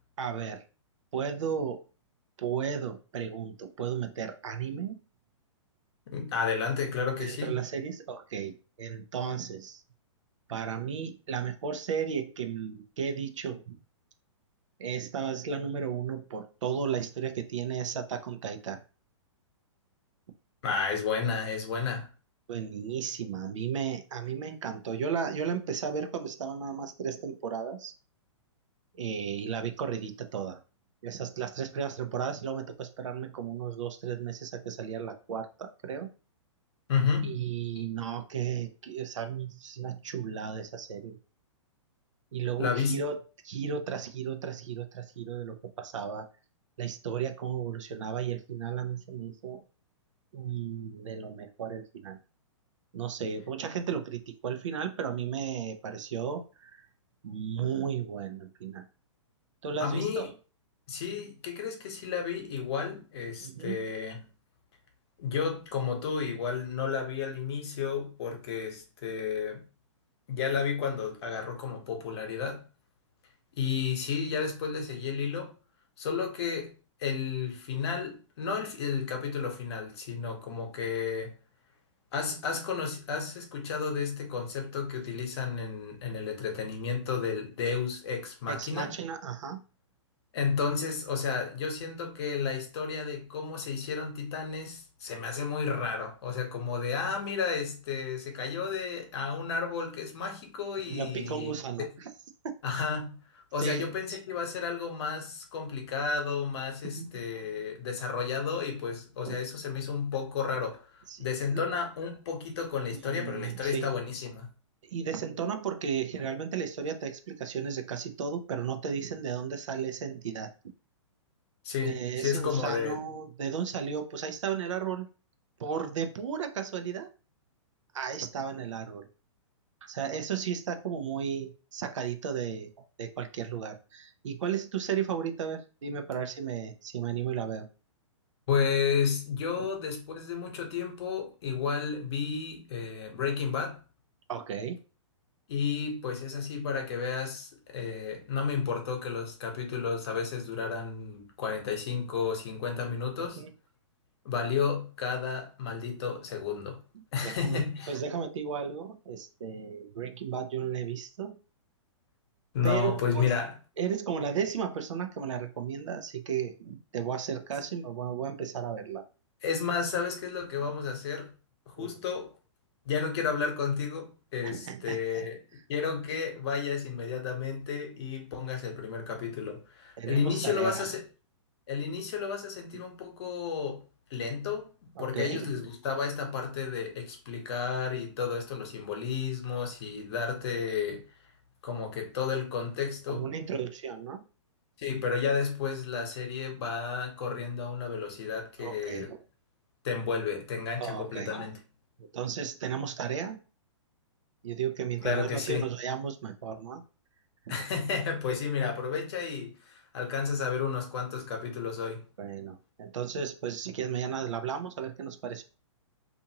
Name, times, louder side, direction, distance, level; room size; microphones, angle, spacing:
voice 1, 0.2-0.6 1.1-1.8 2.4-5.0 7.2-9.8 10.5-13.8 14.8-18.8 22.5-27.9 28.9-30.6 31.0-36.1 37.2-41.2 42.3-46.3 46.8-49.6 50.3-52.2 52.9-56.9 57.2-58.8 59.6-60.3 63.4-63.8 88.5-89.6 100.9-101.9 103.6-103.9 106.8-107.1 109.3-109.4 111.1-111.3 111.5-111.6 112.9-113.9 114.8-120.5 121.9-125.1 125.6-127.1 127.9-129.1 129.8-132.7 133.0-137.7 139.6-139.7 144.3-144.8 153.2-153.5 157.2-157.6 157.9-161.4 162.6-163.3 163.8-169.0 171.8-171.9 174.4-175.3 180.0-180.9 185.0-185.5 193.1-194.3 198.6-199.2 200.8-201.5 202.0-203.4 204.4-206.8 207.5-207.6 212.2-215.4, right 7 dB, 75° right, 0.6 m, -34 dB
voice 2, 6.1-7.6 20.6-22.1 36.9-37.4 42.6-43.0 59.8-60.3 60.9-64.2 65.2-69.6 70.3-72.6 73.5-75.5 76.0-76.7 77.0-81.3 82.1-88.9 90.3-101.6 102.6-103.2 103.5-114.5 121.6-123.0 138.5-143.8 145.5-153.4 154.2-156.8 157.1-158.0 162.5-163.5 169.4-171.3 171.7-172.3 172.8-175.4 175.7-181.0 181.7-183.8 184.1-184.7 185.0-191.1 191.6-193.3 194.8-199.1 199.8-201.6 205.0-205.7 207.5-212.0, left 6 dB, 55° left, 1.0 m, -32 dB
2.6 x 2.5 x 2.8 m
hypercardioid pair, 130°, 16 cm